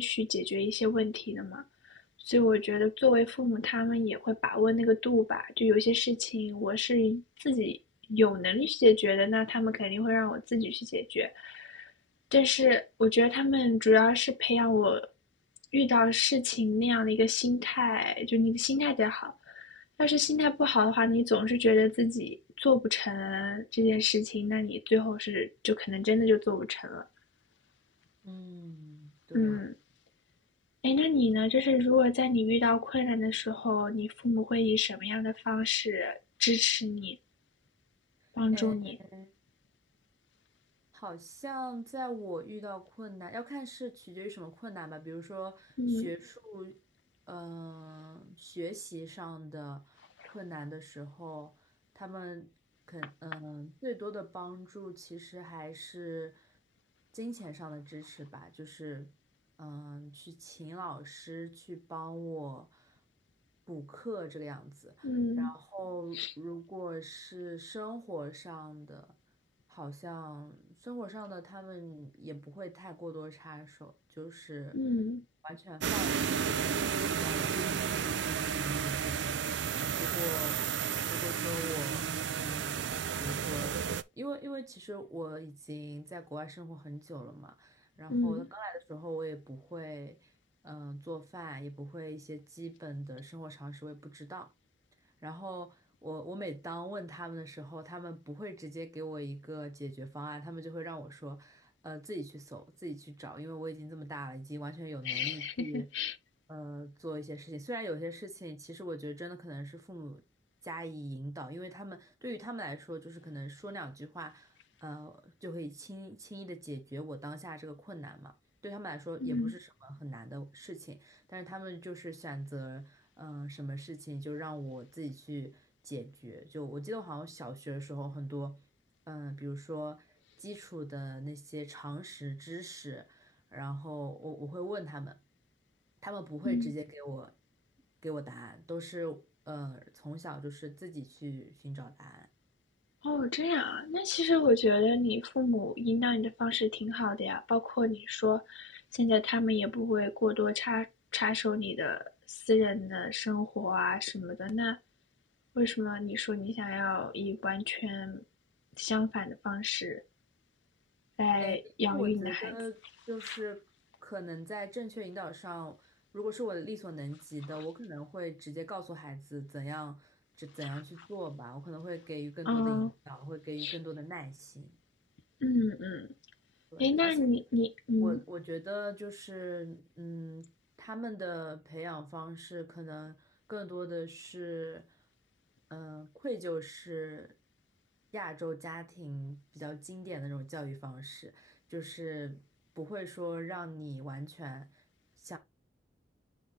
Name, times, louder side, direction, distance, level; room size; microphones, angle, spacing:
voice 1, 0.0-1.6 2.2-7.8 8.1-11.9 12.3-15.1 15.7-27.0 29.3-29.7 30.8-37.2 38.3-39.0 45.8-46.1 50.2-50.3 65.0-65.5 66.1-66.3 74.7-75.2 88.1-88.5 105.1-106.1 119.2-119.5 136.4-136.7 143.0-150.9 151.1-152.0 152.5-154.8 155.6-158.2 158.8-160.0 161.2-162.5 163.3-163.4 172.5-172.9 173.6-173.8 175.4-176.1 176.8-178.2, left 3 dB, 75° left, 0.7 m, -28 dB
voice 2, 28.2-29.6 38.5-38.7 39.1-39.3 40.9-46.8 47.3-51.6 51.9-52.5 52.9-56.5 57.1-59.1 59.6-62.9 63.7-69.2 69.7-74.9 75.4-80.7 81.1-83.8 84.2-90.3 90.6-94.5 95.2-105.9 106.5-110.2 110.6-114.5 114.8-118.4 118.6-128.7 129.1-130.1 130.4-135.2 136.0-137.3 138.0-142.3 161.4-161.6 161.9-162.8 163.1-163.6 164.0-174.8 176.7-177.2 178.0-185.0 185.7-187.3 188.1-192.5 192.8-194.8 195.2-195.4, right 1 dB, 20° right, 1.1 m, -42 dB
sound 1, 75.8-84.0, right 7 dB, 70° right, 0.5 m, -32 dB
8.3 x 3.8 x 3.4 m
head